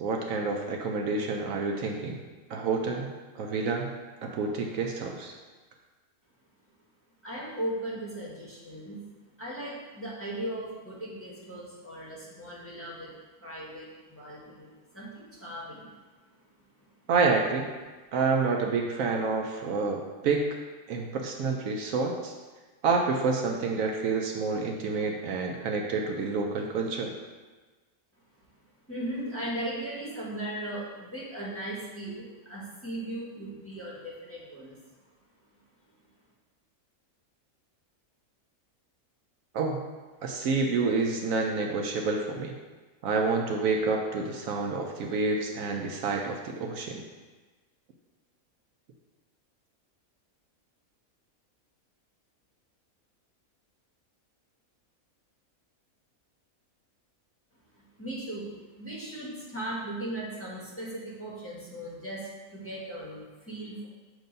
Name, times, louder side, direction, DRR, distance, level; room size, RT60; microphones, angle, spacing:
voice 1, 0.0-2.2 2.5-3.9 4.2-5.3 17.1-17.7 18.1-20.0 20.2-20.4 20.9-22.3 22.8-27.1 39.5-39.8 40.2-42.5 43.0-47.0, right 4 dB, 75° right, 1 dB, 1.0 m, -28 dB
voice 2, 7.2-9.0 9.4-13.1 13.4-15.9 16.6-16.7 28.9-34.7 58.0-63.9, right 1 dB, 10° left, -7 dB, 1.2 m, -37 dB
7.6 x 2.6 x 5.2 m, 1.3 s
omnidirectional pair, 1.5 m